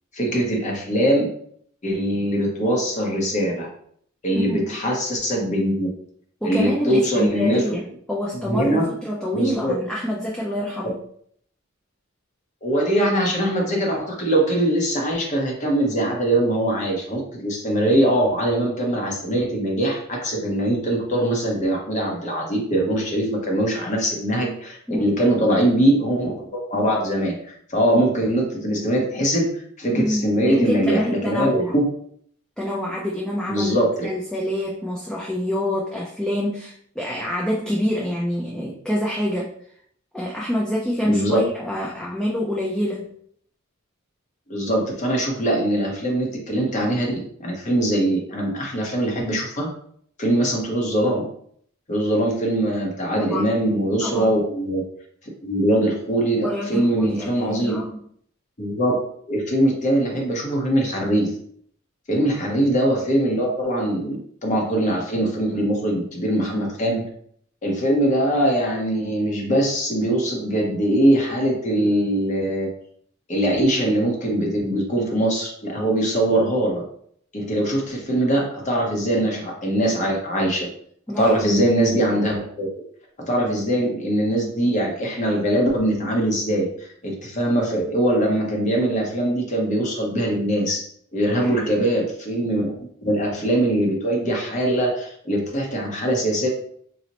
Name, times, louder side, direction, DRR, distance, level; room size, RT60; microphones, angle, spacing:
voice 1, 0.1-1.3 1.8-3.7 4.2-5.9 6.4-7.6 8.4-8.8 9.3-9.7 12.6-31.8 33.5-34.1 41.1-41.4 44.5-49.7 50.2-51.3 51.9-54.8 55.4-57.8 58.6-58.9 59.3-61.3 62.1-67.1 67.6-72.7 73.3-76.8 77.3-80.7 81.2-82.7 83.3-86.7 87.0-90.8 91.1-96.5, right 1 dB, 35° left, 0 dB, 0.8 m, -22 dB
voice 2, 4.3-4.7 6.4-10.9 24.9-25.2 29.9-31.8 32.6-33.7 34.0-39.5 40.1-43.1 53.2-53.5 54.0-54.4 56.4-58.0 62.2-62.3 81.1-81.4 91.3-91.7, left 1 dB, 5° left, -5 dB, 0.4 m, -26 dB
3.9 x 2.1 x 2.8 m, 0.64 s
head